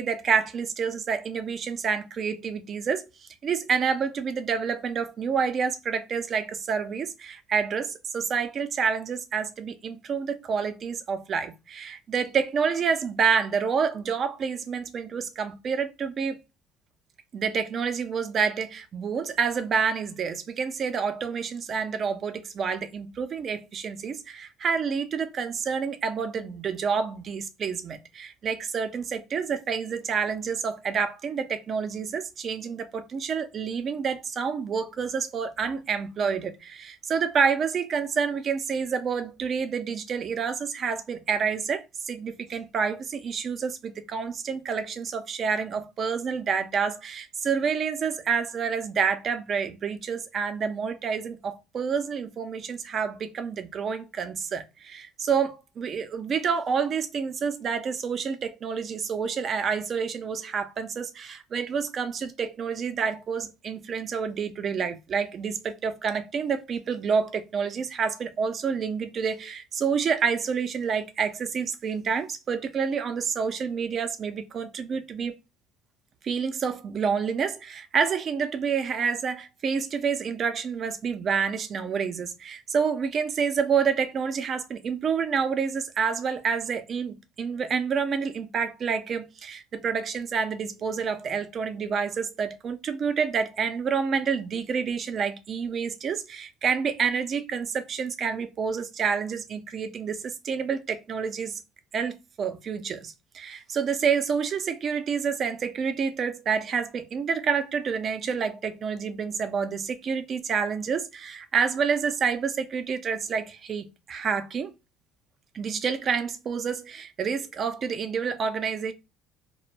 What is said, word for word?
that catalyst is the innovations and creativities is it is enabled to be the development of new ideas products like a service address societal challenges as to be improve the qualities of life. The technology has banned the role job placements when it was compared to be the technology was that uh, boons as a ban is this we can say the automations and the robotics while the improving the efficiencies had lead to the concerning about the, the job displacement like certain sectors that face the challenges of adapting the technologies is changing the potential leaving that some workers as for unemployed. So the privacy concern we can say is about today the digital eras has been erased significant privacy issues as with the constant collections of sharing of personal data surveillances as well as data bre- breaches and the monetizing of personal informations have become the growing concern. So we, with all, all these things is that is social technology social i- isolation was happens as when it was comes to technology that was influence our day-to-day life like despite of connecting the people globe technologies has been also linked to the social isolation like excessive screen times particularly on the social medias maybe contribute to be feelings of loneliness as a hinder to be as a face-to-face interaction must be vanished nowadays. So we can say is about the technology has been improved nowadays is as well as the in, in environmental impact like uh, the productions and the disposal of the electronic devices that contributed that environmental degradation like e-wastes can be energy consumptions can be poses challenges in creating the sustainable technologies el- for futures. So the say social securities and security threats that has been interconnected to the nature like technology brings about the security challenges as well as the cyber security threats like ha- hacking digital crimes poses risk of to the individual organization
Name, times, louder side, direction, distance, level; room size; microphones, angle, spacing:
voice 1, 0.0-16.4 17.3-75.4 76.2-101.6 101.9-114.7 115.5-118.9, right 6 dB, 45° right, 0.5 m, -28 dB
2.1 x 2.0 x 3.1 m
supercardioid pair, 75°, 0 cm